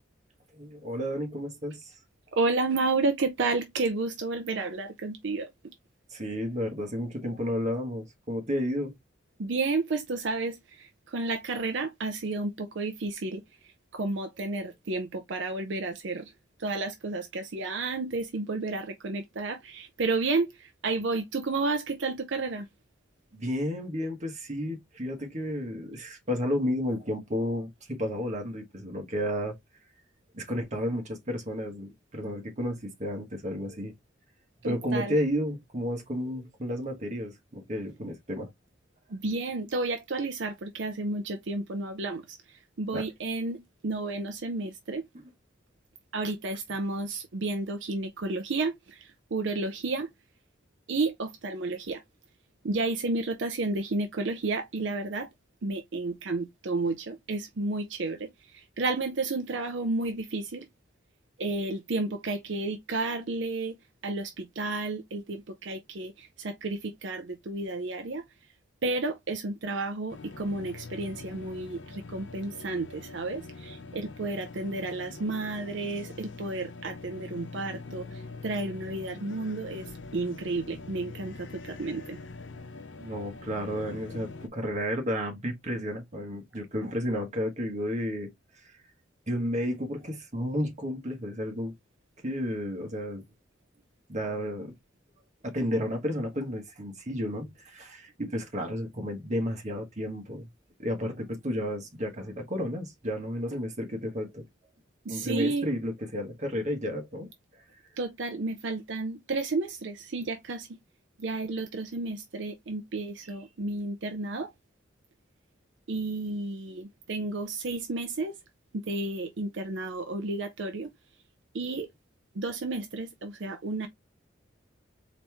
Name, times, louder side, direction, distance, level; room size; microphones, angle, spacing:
voice 1, 0.5-1.9 6.1-9.0 23.3-29.5 30.3-33.9 34.6-38.5 42.9-43.0 83.0-88.3 88.6-88.8 89.3-91.7 92.2-93.2 94.1-94.7 95.4-100.5 100.8-104.4 105.1-107.6, equal, 40° right, 1.4 m, -32 dB
voice 2, 2.3-5.5 9.4-16.3 16.6-22.7 34.6-35.1 39.1-45.0 46.1-50.1 50.9-52.0 52.6-55.3 55.6-60.7 61.4-63.8 64.0-68.2 68.8-82.2 105.1-105.7 108.0-110.7 111.2-114.5 115.9-118.4 118.7-120.9 121.5-121.9 122.3-123.9, right 3 dB, 65° right, 0.6 m, -32 dB
ambience horrible nightmare, 70.1-84.5, left 3 dB, 65° left, 0.7 m, -44 dB
4.1 x 3.0 x 3.4 m
head